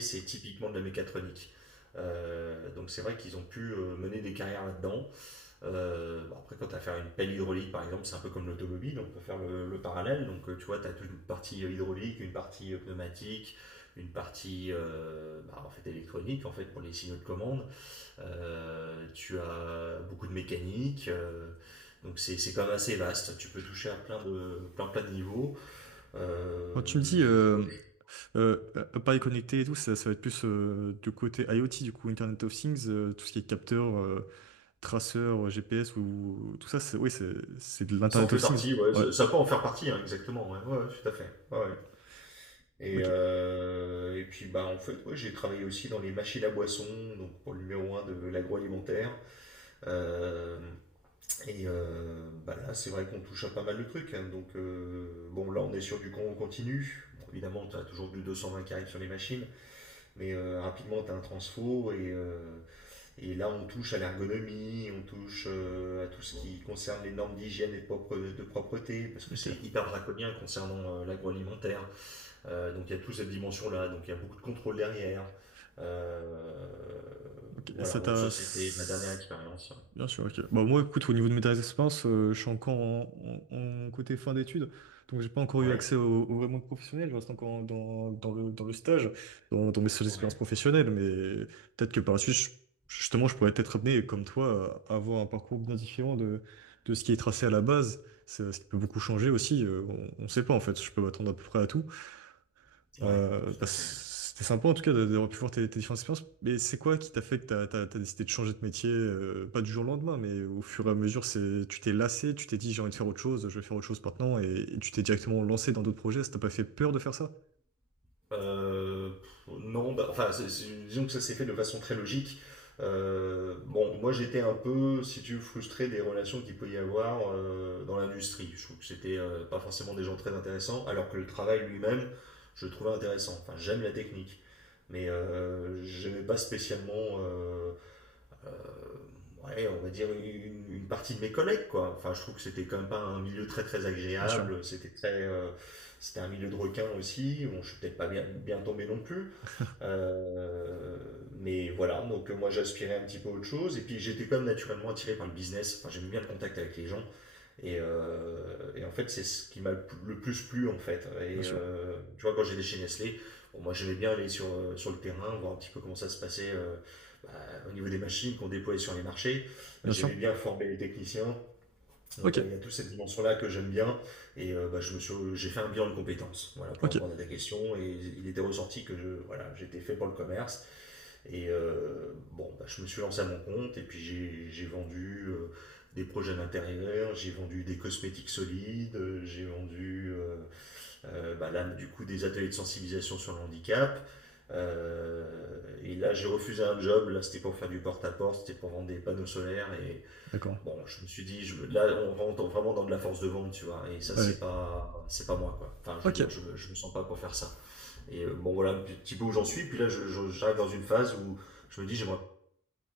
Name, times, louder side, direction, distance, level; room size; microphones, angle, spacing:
voice 1, 0.0-27.6 38.1-50.8 51.3-79.8 85.6-85.8 90.1-90.4 102.9-103.2 103.6-103.9 118.3-171.5 172.1-212.2, left 1 dB, 5° right, 1.0 m, -36 dB
voice 2, 26.7-27.7 28.1-34.5 34.8-38.6 38.9-39.1 42.9-43.0 69.5-69.6 77.7-78.9 80.0-92.5 92.9-98.0 98.3-102.3 103.0-117.3 144.2-144.5 149.4-149.7 161.4-161.6 169.8-170.1 172.2-172.5 176.8-177.0 200.3-200.6 204.2-204.4 206.0-206.3, right 7 dB, 75° right, 0.4 m, -30 dB
sound 1, 199.3-199.9 200.2-200.3 200.6-201.1 201.7-201.9 202.2-202.3 203.1-203.2 203.8-208.6 208.9-210.6 210.9-211.1, right 1 dB, 20° right, 0.6 m, -46 dB
15.5 x 6.0 x 2.5 m
head